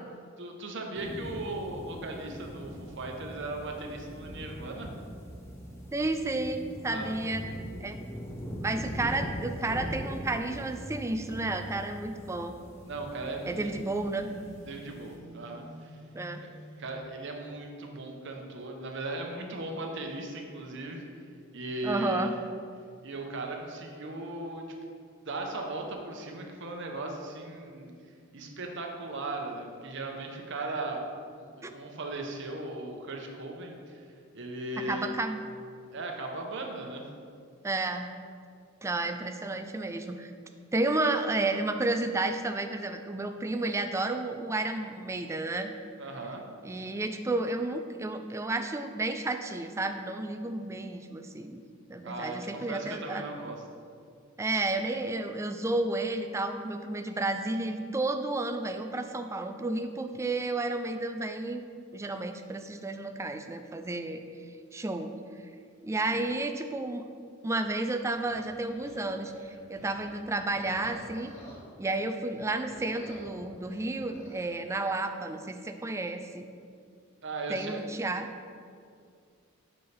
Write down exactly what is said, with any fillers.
Tu, tu sabia que o vocalista do Foo Fighters era baterista do Nirvana? Sim, sim, sabia. É. Mas o cara, o cara tem um carisma sinistro, né? O cara é muito bom. Não, o cara é... É David Bowie, né? David Bowie, ah. É. Cara, ele é muito bom cantor. Na verdade, ele é muito bom baterista, inclusive. E, uhum. e o cara conseguiu, tipo, dar essa volta por cima, que foi um negócio, assim, espetacular, né? Porque geralmente o cara, como faleceu, o Kurt Cobain, ele... Acaba com... É, acaba a banda, né? É. Não, é impressionante mesmo. Tem uma, é, uma curiosidade também, por exemplo, o meu primo, ele adora o Iron Maiden, né? Uhum. E, tipo, eu, eu, eu acho bem chatinho, sabe? Não ligo mesmo, assim. Na verdade, ah, eu sempre ia tentar. É, eu, nem, eu, eu zoo ele e tal, meu primo é de Brasília, ele todo ano vem ou pra São Paulo ou pro Rio, porque o Iron Maiden vem, geralmente, pra esses dois locais, né? Pra fazer show. E aí, tipo... Uma vez eu tava, já tem alguns anos, eu tava indo trabalhar, assim, e aí eu fui lá no centro do, do Rio, é, na Lapa, não sei se você conhece. Ah, eu tem sei. um teatro.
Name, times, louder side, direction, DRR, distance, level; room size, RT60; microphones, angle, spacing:
voice 1, 0.4-4.9 6.9-7.1 12.9-13.7 14.1-14.2 14.7-16.0 16.8-21.0 21.5-22.3 23.0-24.7 25.3-27.9 28.3-34.1 34.3-35.1 35.9-37.1 46.0-46.4 52.0-53.6 66.1-66.2 77.2-77.8, right 2 dB, 60° right, 2 dB, 0.8 m, -37 dB
sound 1, 0.9-15.2, equal, 10° left, 0.8 m, -41 dB
voice 2, 5.9-7.4 7.8-8.0 8.6-12.6 13.5-14.3 16.1-16.4 21.8-22.3 31.6-31.7 34.9-35.4 37.6-38.1 38.8-40.3 40.7-45.7 46.6-51.6 51.9-53.2 54.4-61.6 61.9-64.2 64.7-65.1 65.8-67.1 67.4-71.3 71.8-76.5 77.5-78.3, right 2 dB, 15° right, 7 dB, 0.3 m, -31 dB
Telephone, 13.8-17.0, equal, 35° right, 1.3 m, -49 dB
sound 2, 68.0-71.9 72.2-74.4, equal, 35° left, 1.5 m, -50 dB
6.9 x 5.5 x 3.3 m, 2.3 s
head